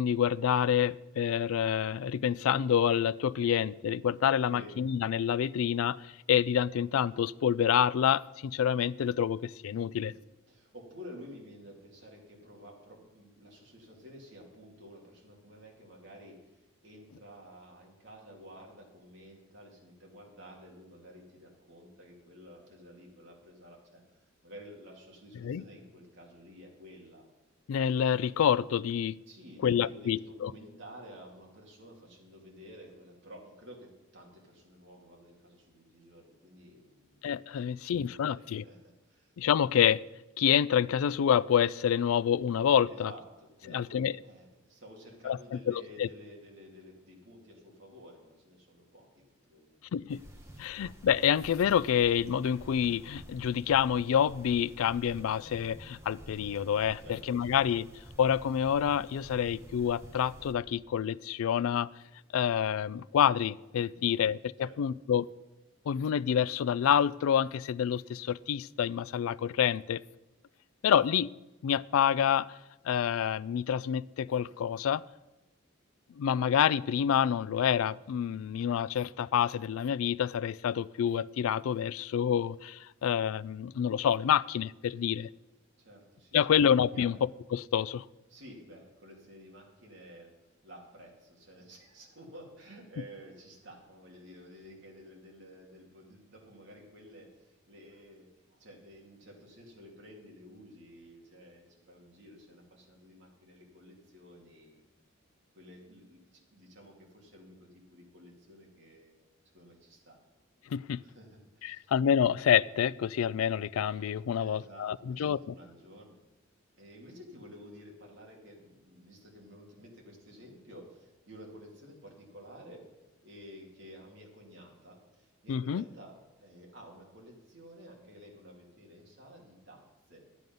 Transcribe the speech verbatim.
Quindi guardare per ripensando al tuo cliente, guardare la Sì. macchinina nella vetrina e di tanto in tanto spolverarla, sinceramente lo trovo che sia inutile. Oppure lui mi viene da pensare che prova pro mhmm, la sua soddisfazione sia appunto una persona come me che magari entra in casa, guarda, commenta, le sente guardate e lui magari ti racconta che quella l'ha presa lì, quella l'ha presa là, cioè magari la sua Okay. soddisfazione in quel caso lì è quella. Nel ricordo di Sì, magari nel quell'acquisto. documentare a una persona facendo vedere cosa però non credo che tante persone nuove vadano in casa su tutti i giorni, quindi, Eh, mhmm, ehm, sì infatti. Diciamo che chi entra in casa sua può essere nuovo una volta, esatto, s altrimenti altrimenti eh, stavo sarà cercando sempre lo delle stesso. delle delle delle dei punti a suo favore, ma ce ne sono pochi purtroppo. Beh, è anche vero che il modo in cui giudichiamo gli hobby cambia in base al periodo, eh, perché Certo. magari ora come ora io sarei più attratto da chi colleziona, ehm, quadri, per dire, perché appunto ognuno è diverso dall'altro, anche se dello stesso artista in base alla corrente. Però lì mi appaga, ehm, mi trasmette qualcosa, ma magari prima non lo era. Mhmm, in una certa fase della mia vita sarei stato più attirato verso, ehm, non lo so, le macchine, per dire. Certo, sì, Già sì, quello è un hobby un po' più costoso. sì, beh, collezione di macchine la apprezzo, cioè nel senso, ehm, ci sta, voglio dire, vedi che del del del po d dopo magari quelle le cioè ne in un certo senso le prendi, le usi, cioè ci fai un giro, sei un appassionato di macchine e le collezioni, quelle l l c diciamo che forse è l'unico tipo di collezione che secondo me ci sta. Almeno sette, così almeno le cambi una Eh, volta esatto, al così giorno. una al giorno. E invece ti volevo dire parlare che, mhmm, visto che mi è venuto in mente questo esempio, di una collezione particolare, ehm, che ha mia cognata. Mia Mh-mh. cognata, ehm, ha una collezione, anche lei con una vetrina in sala, di tazze.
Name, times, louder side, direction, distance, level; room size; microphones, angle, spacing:
voice 1, 0.0-6.0 6.3-10.1 25.4-25.6 27.7-29.2 29.6-30.5 37.2-38.6 39.4-40.0 40.4-43.1 43.7-44.1 45.2-46.1 49.9-50.2 50.6-57.9 58.2-61.9 62.3-65.3 65.9-70.0 70.8-71.3 71.6-72.5 72.9-75.0 76.2-85.3 86.3-88.0 110.7-111.0 111.6-115.5 125.5-125.8, left 8 dB, 80° left, 0.3 m, -27 dB
voice 2, 10.5-27.2 29.3-37.3 37.7-39.3 42.9-50.0 50.3-50.8 57.0-57.6 63.9-64.2 64.6-64.8 85.8-86.4 86.9-87.2 88.3-90.3 90.6-104.8 105.5-109.2 109.5-110.2 111.0-111.9 114.3-116.2 116.8-122.8 123.2-126.1 126.4-130.2, equal, 60° right, 2.7 m, -52 dB
Heartbeat Real, 50.1-60.5, right 1 dB, 15° right, 1.2 m, -50 dB
11.5 x 9.2 x 5.3 m
head